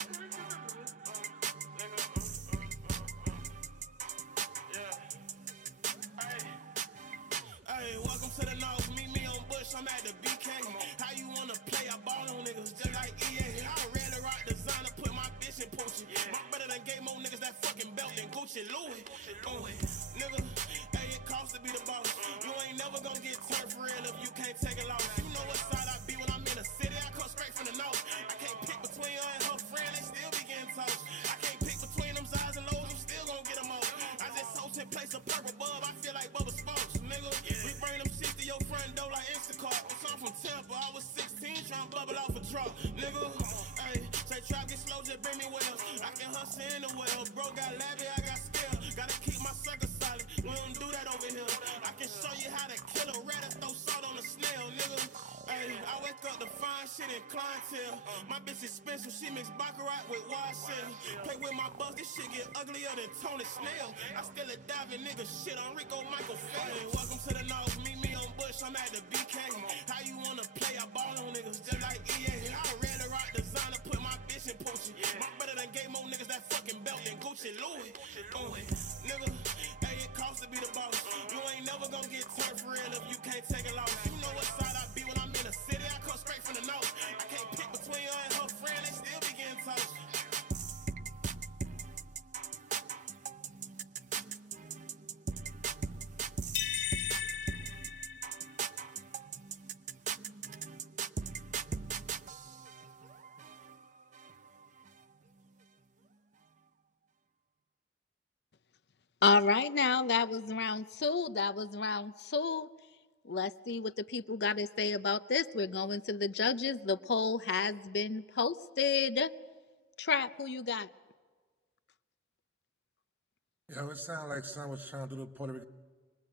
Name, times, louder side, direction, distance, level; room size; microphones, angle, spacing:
voice 1, 0.0-105.8 106.3-106.5, right 5 dB, 45° right, 0.6 m, -38 dB
sound 1, 96.5-98.7, left 11 dB, 85° left, 1.6 m, -36 dB
voice 2, 109.2-112.7 113.3-119.3 120.0-120.9, left 5 dB, 65° left, 0.6 m, -30 dB
voice 3, 123.7-125.6, right 1 dB, 10° right, 1.0 m, -40 dB
25.0 x 21.0 x 7.6 m
head